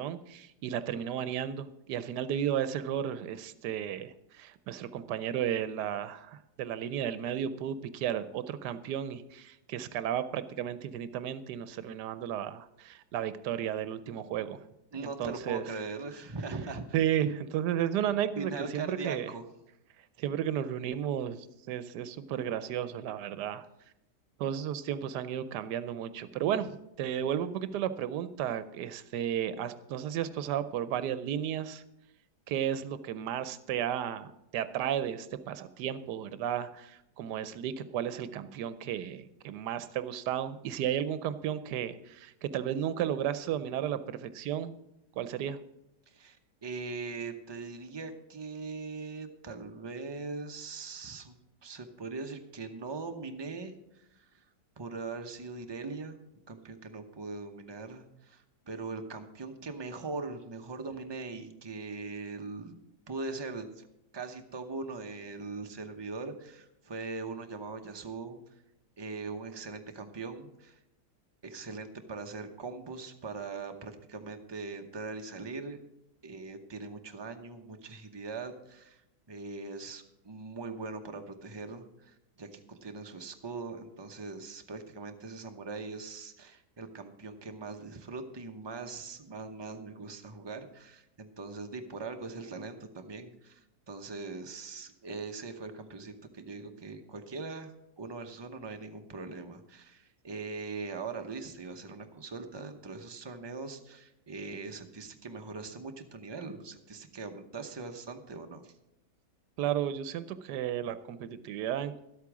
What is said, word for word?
y la terminó baneando. Y al final, debido a ese error, este, nuestro compañero de la, de la línea del medio pudo piquear otro campeón y, que escalaba prácticamente infinitamente y nos terminó dando la, la victoria del último juego. No entonces, te lo puedo creer. Sí, entonces es una anécdota que siempre que, siempre que nos reunimos es súper gracioso, la verdad. Todos esos tiempos han ido cambiando mucho. Pero bueno, te devuelvo un poquito la pregunta. Este, has, no sé si has pasado por varias líneas. ¿Qué es lo que más te, ha, te atrae de este pasatiempo, verdad? Como es League, ¿cuál es el campeón que, que más te ha gustado? Y si hay algún campeón que, que tal vez nunca lograste dominar a la perfección, ¿cuál sería? Eh, te diría que tal vez se podría decir que no dominé por haber sido Irelia, un campeón que no pude dominar, pero el campeón que mejor, mejor dominé y que pude ser casi top uno del servidor fue uno llamado Yasuo, eh, un excelente campeón, excelente para hacer combos, para prácticamente entrar y salir, eh, tiene mucho daño, mucha agilidad, eh, es muy bueno para protegerlo, ya que contiene su escudo, entonces prácticamente ese Samurai es el campeón que más disfruto y más, más, más me gusta jugar, entonces de por algo es el talento también. Entonces, ese fue el campeoncito que yo digo que cualquiera, uno versus uno, no hay ningún problema. Eh, ahora, Luis, te iba a hacer una consulta. Dentro de esos torneos, eh, ¿sentiste que mejoraste mucho tu nivel? ¿Sentiste que aumentaste bastante o no? Claro, yo siento que la competitividad en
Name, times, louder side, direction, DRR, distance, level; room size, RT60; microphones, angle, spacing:
voice 1, 0.0-14.6 15.2-15.6 16.9-19.3 20.2-23.6 24.4-31.8 32.5-44.7 45.2-45.6 109.6-112.0, right 10 dB, 90° right, 13 dB, 1.2 m, -33 dB
voice 2, 14.9-16.8 18.3-19.4 46.1-46.4 46.6-54.4 54.8-62.7 63.1-63.8 64.1-68.4 69.0-70.8 71.4-75.8 76.2-79.0 79.3-108.7, right 4 dB, 25° right, 5 dB, 0.6 m, -41 dB
12.0 x 8.3 x 6.1 m, 0.85 s
omnidirectional pair, 1.8 m